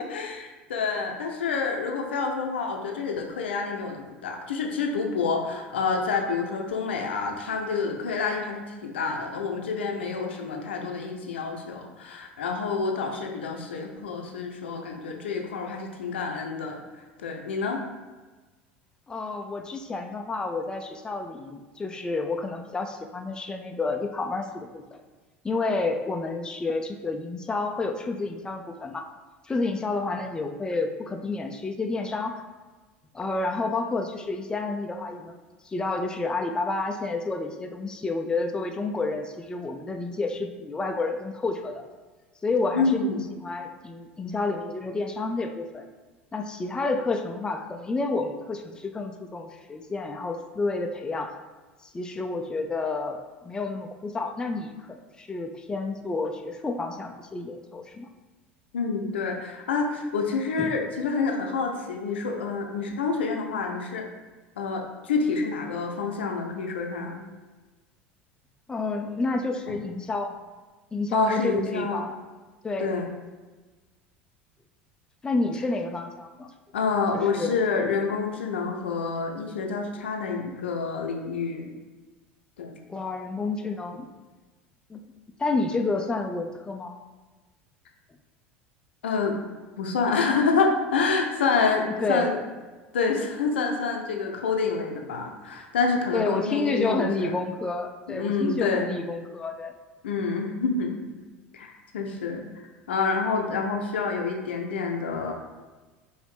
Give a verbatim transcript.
对，但是如果非要说的话，我觉得这里的科研压力没有那么大。就是其实读博，呃，在比如说中美啊，他们这个科研压力还是挺大的。我们这边没有什么太多的硬性要求，然后我导师也比较随和，所以说我感觉这一块儿我还是挺感恩的。对，你呢？呃，我之前的话，我在学校里就是我可能比较喜欢的是那个 e-commerce 的部分，因为我们学这个营销会有数字营销的部分嘛。数字营销的话，那就会不可避免学一些电商，呃，然后包括就是一些案例的话，也能提到就是阿里巴巴现在做的一些东西，我觉得作为中国人，其实我们的理解是比外国人更透彻的，所以我还是挺喜欢营营销里面就是电商这部分。那其他的课程的话，可能因为我们课程是更注重实践，然后思维的培养，其实我觉得没有那么枯燥。那你可能是偏做学术方向的一些研究，是吗？嗯，对啊，我其实其实很很好奇，你说呃你是商学院的话，你是呃具体是哪个方向呢？可以说一下？呃，那就是营销，营哦，销这个是营这一块儿。销，对对，对。那你是哪个方向呢？就呃，我是是人工智能和医学交叉的一个领域。对。哇，人工智能，但你这个算文科吗呃，不算，算？OK，算，对，算算算这个 coding 类的吧，但是可能对，我更听着偏应就很理用一些。工科，对，我听着嗯，就很理对，工科，对。嗯，确实，嗯，然后然后需要有一点点的。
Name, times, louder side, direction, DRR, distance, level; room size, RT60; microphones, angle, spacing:
voice 1, 0.0-16.8 17.2-17.8 42.7-43.2 58.7-64.1 64.6-67.3 69.7-69.8 71.1-72.0 72.8-73.1 76.7-81.7 82.6-82.7 89.0-89.4 89.8-92.4 92.9-97.3 98.1-98.9 100.0-101.2 101.5-102.5 102.9-105.3, left 4 dB, 75° left, 2 dB, 0.5 m, -28 dB
voice 2, 19.1-25.0 25.4-29.0 29.4-32.4 33.1-35.4 35.6-41.8 42.4-45.8 46.3-51.4 51.8-58.1 60.6-60.7 68.7-70.3 70.9-72.1 72.6-72.9 75.2-76.5 77.1-77.6 82.9-84.1 84.9-85.0 85.4-87.0 91.9-92.3 96.1-99.7, left 3 dB, 15° left, 4 dB, 0.3 m, -30 dB
4.9 x 2.7 x 3.2 m, 1.3 s
figure-of-eight pair, 70°, 6 cm